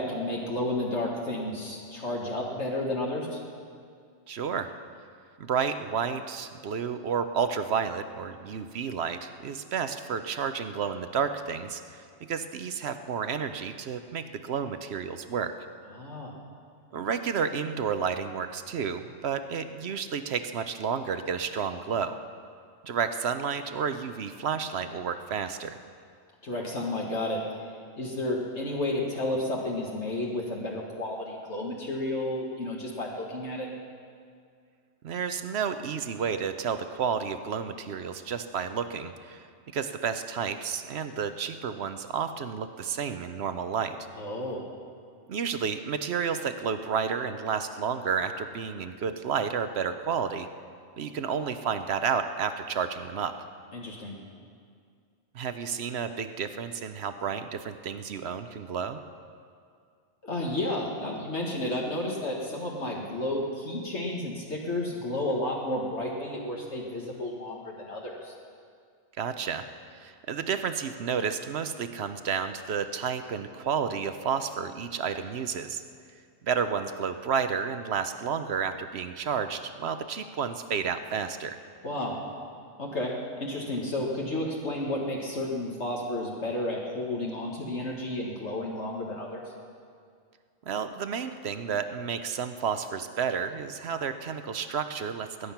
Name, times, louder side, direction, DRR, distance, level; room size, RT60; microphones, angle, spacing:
voice 1, 0.0-3.4 15.9-16.4 26.4-27.4 28.0-33.7 44.1-44.6 53.7-54.2 60.2-68.3 81.8-82.2 82.8-83.1 83.4-89.4, left 1 dB, 65° left, -2 dB, 1.9 m, -32 dB
voice 2, 4.3-4.7 5.4-15.5 16.9-22.1 22.8-25.7 35.0-44.0 45.3-50.5 51.0-53.3 55.3-59.0 69.2-69.7 69.9-75.8 76.4-81.6 90.7-95.5, right 6 dB, 60° right, 9 dB, 0.9 m, -31 dB
20.5 x 9.6 x 5.9 m, 2.2 s
omnidirectional pair, 1.3 m